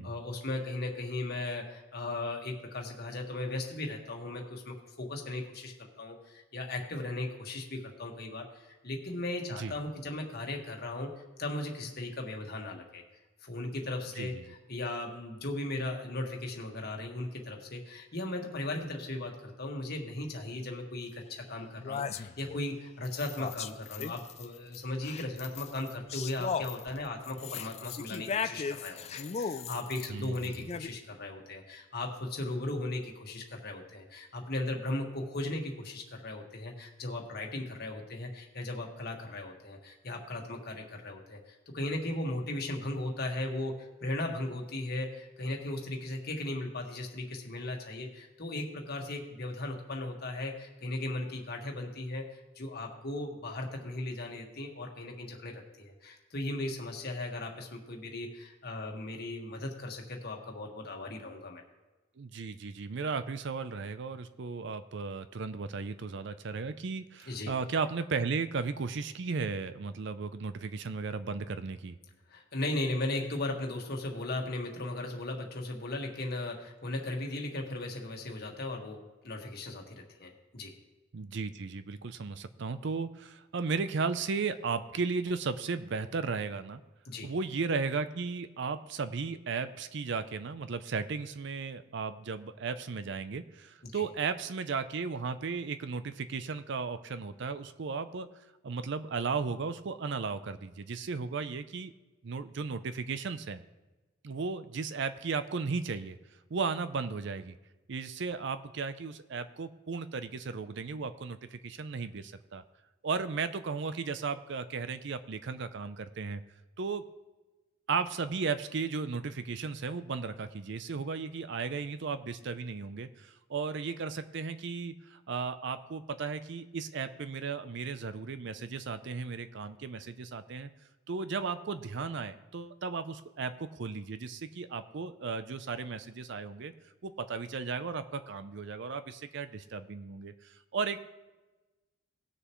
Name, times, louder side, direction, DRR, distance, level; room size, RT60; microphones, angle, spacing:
voice 1, 0.0-13.0 13.4-61.6 67.3-67.5 72.3-80.7 87.0-87.3 93.8-94.0, left 2 dB, 50° left, 2 dB, 1.5 m, -37 dB
sound 1, 21.2-21.3 21.8-22.6 23.0-24.5 24.7-30.9, left 6 dB, 30° left, 0.3 m, -37 dB
voice 2, 30.1-30.5 62.2-72.0 81.1-86.8 87.2-98.3 98.6-101.9 102.2-103.6 104.2-106.2 106.5-107.5 107.9-112.6 113.0-116.4 116.8-117.0 117.9-130.7 131.1-136.7 137.0-141.0, right 4 dB, 60° right, 12 dB, 0.5 m, -35 dB
19.0 x 6.6 x 3.1 m, 1.1 s
head